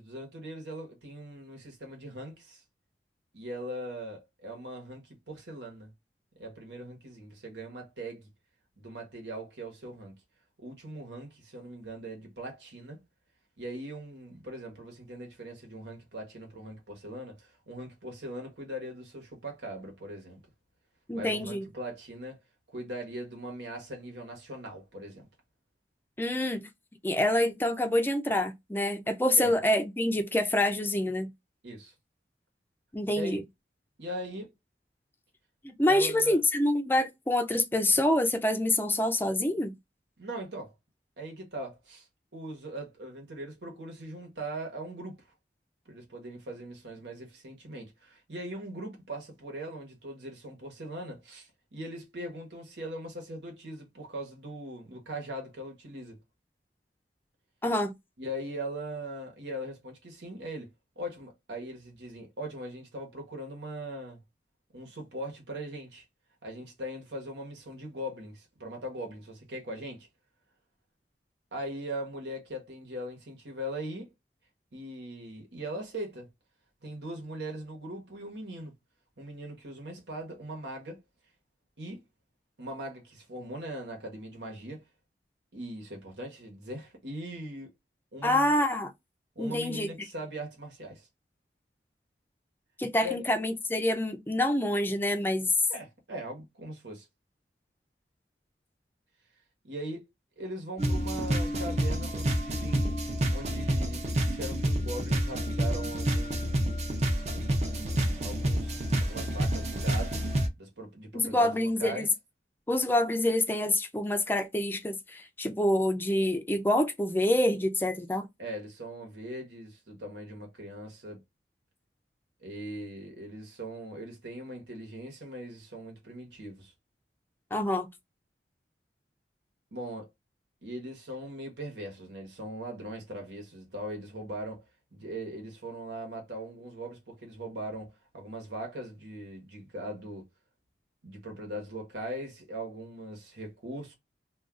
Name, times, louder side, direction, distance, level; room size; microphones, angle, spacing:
voice 1, 0.0-2.6 3.3-5.9 6.4-8.3 8.8-10.1 10.6-13.0 13.6-20.4 21.1-22.4 22.7-25.3 29.4-29.6 31.6-31.9 33.1-33.4 34.0-34.5 35.9-36.4 40.2-40.7 41.2-42.1 42.3-45.2 45.9-56.2 58.2-60.7 61.0-64.2 64.7-66.0 66.4-70.1 71.5-74.1 74.7-76.3 76.8-78.7 79.2-81.0 81.8-82.0 82.6-84.8 85.5-87.7 88.1-88.6 89.4-91.1 93.0-93.3 95.7-97.1 99.6-100.0 100.4-103.0 103.3-106.6 107.3-110.2 110.6-112.1 118.4-121.2 122.4-126.7 129.7-130.1 130.6-134.6 134.9-140.2 141.0-143.9, right 1 dB, 85° right, 1.1 m, -40 dB
voice 2, 21.1-21.7 26.2-26.7 27.0-31.3 32.9-33.4 35.6-39.7 57.6-57.9 88.2-88.9 89.4-89.9 92.8-95.5 111.1-112.1 112.7-118.3 127.5-127.9, left 1 dB, 10° left, 0.4 m, -27 dB
sound 1, 100.8-110.5, right 1 dB, 40° right, 0.6 m, -29 dB
2.4 x 2.3 x 3.6 m
head